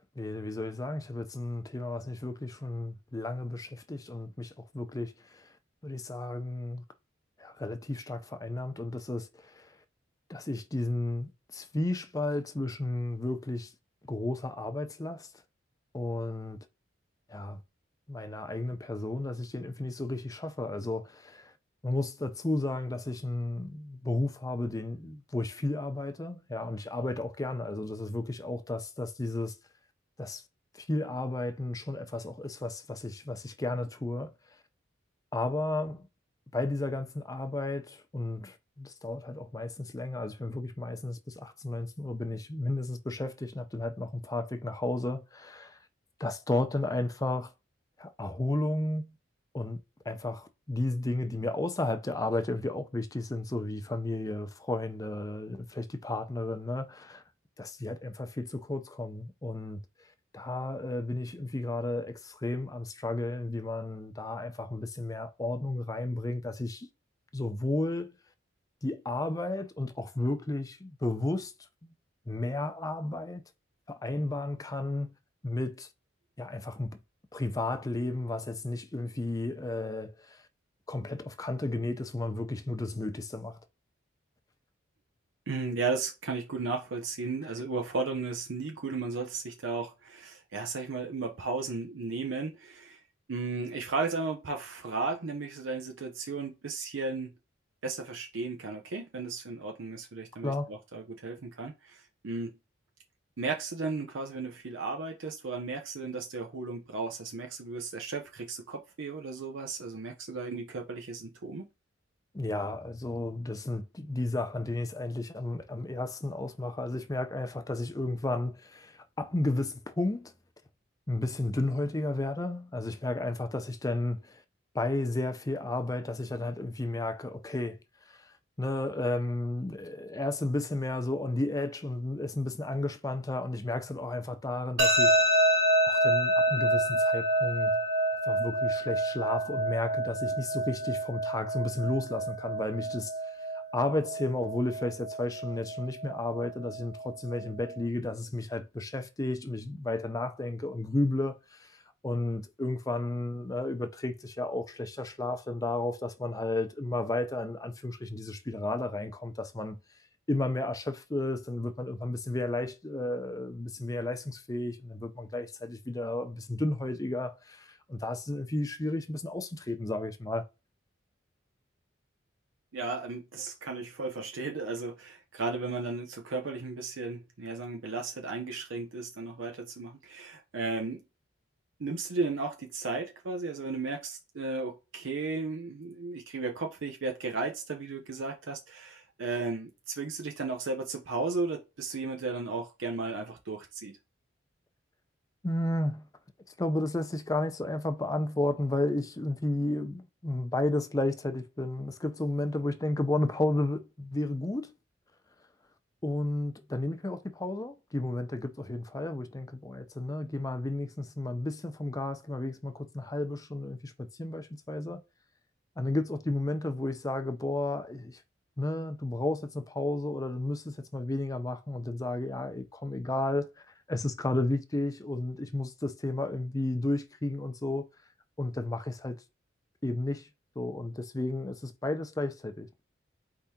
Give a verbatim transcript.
Ne, wie soll ich sagen? Ich habe jetzt 'n Thema, was mich wirklich schon lange beschäftigt und mich auch wirklich, würde ich sagen, ja, relativ stark vereinnahmt. Und das ist, dass ich diesen Zwiespalt zwischen wirklich großer Arbeitslast und, ja, meiner eigenen Person, dass ich den irgendwie nicht so richtig schaffe. Also, man muss dazu sagen, dass ich 'n Beruf habe, den wo ich viel arbeite, ja, und ich arbeite auch gerne. Also, das ist wirklich auch, dass dass dieses dass viel Arbeiten schon etwas auch ist, was was ich was ich gerne tue. Aber bei dieser ganzen Arbeit und das dauert halt auch meistens länger, also, ich bin wirklich meistens bis achtzehn, neunzehn Uhr bin ich mindestens beschäftigt und habe dann halt noch 'n Fahrtweg nach Hause, dass dort dann einfach, ja, Erholung und einfach diese Dinge, die mir außerhalb der Arbeit irgendwie auch wichtig sind, so wie Familie, Freunde, vielleicht die Partnerin, ne, dass die halt einfach viel zu kurz kommen. Und da, äh, bin ich irgendwie grade extrem am struggeln, wie man da einfach 'n bisschen mehr Ordnung reinbringt, dass ich sowohl die Arbeit und auch wirklich bewusst mehr Arbeit vereinbaren kann mit, ja, einfach 'n P Privatleben, was jetzt nicht irgendwie, äh, komplett auf Kante genäht ist, wo man wirklich nur das Nötigste macht. Hm, ja, das kann ich gut nachvollziehen. Also, Überforderung ist nie gut und man sollte sich da auch, ja, sage ich mal, immer Pausen nehmen. Hm, ich frage jetzt einfach 'n paar Fragen, damit ich so deine Situation bisschen besser verstehen kann, okay? Wenn das in Ordnung ist für dich, damit ich Klar. dir auch da gut helfen kann. Hm, merkst du denn quasi, wenn du viel arbeitest woran merkst du denn, dass du Erholung brauchst? Also, merkst du, du wirst erschöpft, kriegst du Kopfweh oder so was? Also, merkst du da irgendwie körperliche Symptome? Ja, also, das sind d die Sachen, an denen ich's eigentlich am am ersten ausmache. Also, ich merke einfach, dass ich irgendwann ab 'n gewissen Punkt 'n bisschen dünnhäutiger werde. Also, ich merke einfach, dass ich dann bei sehr viel Arbeit dass ich dann halt irgendwie merke, okay, ne, ähm, er ist 'n bisschen mehr so on the edge und ist 'n bisschen angespannter und ich merke es dann auch einfach daran, dass ich auch dann ab 'n gewissen Zeitpunkt einfach wirklich schlecht schlafe und merke, dass ich nicht so richtig vom Tag so 'n bisschen loslassen kann, weil mich das Arbeitsthema, obwohl ich vielleicht seit zwei Stunden jetzt schon nicht mehr arbeite, dass ich dann trotzdem, wenn ich im Bett liege, dass es mich halt beschäftigt und ich weiter nachdenke und grüble. Und irgendwann, ne, überträgt sich ja auch schlechter Schlaf dann darauf, dass man halt immer weiter in Anführungsstrichen diese Spirale reinkommt, dass man immer mehr erschöpft ist, dann wird man irgendwann 'n bisschen mehr leicht äh, 'n bisschen mehr leistungsfähig und dann wird man gleichzeitig wieder 'n bisschen dünnhäutiger. Und da ist es irgendwie schwierig, 'n bisschen auszutreten, sage ich mal. Ja, ähm, das kann ich voll verstehen. Also, grade wenn man dann so körperlich 'n bisschen, ja, sagen wir, belastet, eingeschränkt ist, dann noch weiterzumachen. Ähm, nimmst du dir denn auch die Zeit quasi? Also, wenn du merkst, äh, okay, ich kriege wieder Kopfweh, ich werde gereizter, wie du gesagt hast, ähm, zwingst du dich dann auch selber zur Pause oder bist du jemand, der dann auch gern mal einfach durchzieht? Hm, ich glaube, das lässt sich gar nicht so einfach beantworten, weil ich irgendwie, hm, beides gleichzeitig bin. Es gibt so Momente, wo ich denke: „Boah, 'ne Pause w wäre gut.“ Und dann nehme ich mir auch die Pause. Die Momente gibt's auf jeden Fall, wo ich denke: „Boah, jetzt, ne, geh mal wenigstens mal 'n bisschen vom Gas, geh mal wenigstens mal kurz 'ne halbe Stunde irgendwie spazieren“, beispielsweise. Und dann gibt's auch die Momente, wo ich sage: „Boah, ich ne, du brauchst jetzt 'ne Pause oder du müsstest jetzt mal weniger machen“ und dann sage: „Ja, ey, komm, egal, es ist grade wichtig und ich muss das Thema irgendwie durchkriegen und so.“ Und dann mache ich's halt eben nicht so und deswegen ist es beides gleichzeitig.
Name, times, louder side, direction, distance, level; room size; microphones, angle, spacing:
voice 1, 0.0-5.5 5.8-6.8 7.4-9.7 10.3-13.7 14.1-15.3 15.9-16.6 17.3-17.6 18.1-21.5 21.8-29.6 30.2-30.4 30.7-34.3 35.3-36.0 36.5-45.8 46.2-47.5 48.0-49.1 49.5-49.8 50.1-57.2 57.6-59.8 60.3-66.9 67.3-68.2 68.8-71.5 71.8-71.9 72.3-73.4 73.9-75.1 75.4-75.9 76.4-77.0 77.3-80.4 80.9-83.6 100.4-100.7 112.3-120.3 121.1-124.4 124.7-127.8 128.1-135.2 135.8-137.8 138.2-143.5 143.7-159.8 160.3-170.4 195.4-196.0 196.6-204.7 206.0-215.0 215.8-218.2 218.6-223.5 223.9-227.8 228.4-229.2 229.8-230.3 230.6-232.7, left 2 dB, 20° left, 0.5 m, -33 dB
voice 2, 85.5-93.0 93.3-97.3 97.8-102.5 103.4-111.7 172.7-181.0 181.8-194.0, right 3 dB, 85° right, 0.6 m, -35 dB
sound 1, 134.8-147.8, right 1 dB, 60° right, 1.3 m, -28 dB
4.7 x 3.7 x 2.7 m
head